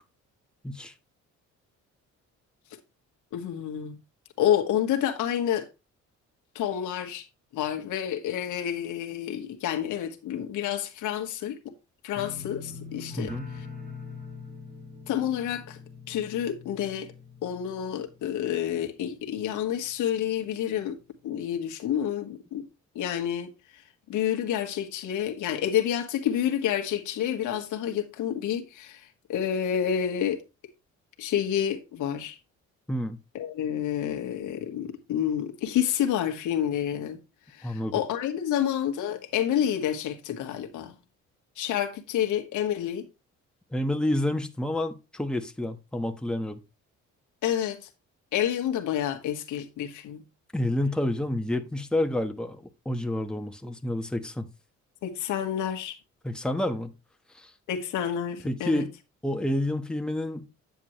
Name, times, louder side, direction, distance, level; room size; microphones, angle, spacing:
voice 1, 3.3-4.0 4.4-5.7 6.5-7.2 7.5-11.6 12.0-13.3 15.1-15.8 16.1-17.1 17.4-21.0 21.2-22.6 22.9-23.5 24.1-29.0 29.3-30.4 31.2-32.4 33.3-37.2 37.6-40.9 41.6-43.0 47.4-47.8 48.3-50.2 55.0-56.0 57.7-58.9, left 10 dB, 90° left, 1.6 m, -29 dB
sound 1, 12.1-19.0 19.3-19.8 20.2-20.3, left 4 dB, 35° right, 3.3 m, -43 dB
voice 2, 13.2-13.5 32.9-33.2 37.6-38.0 43.7-46.6 50.5-54.5 56.2-56.9 57.3-57.5 58.4-58.9 59.2-60.4, left 1 dB, 5° left, 1.1 m, -29 dB
9.3 x 7.3 x 3.0 m
cardioid pair, 90°, 30 cm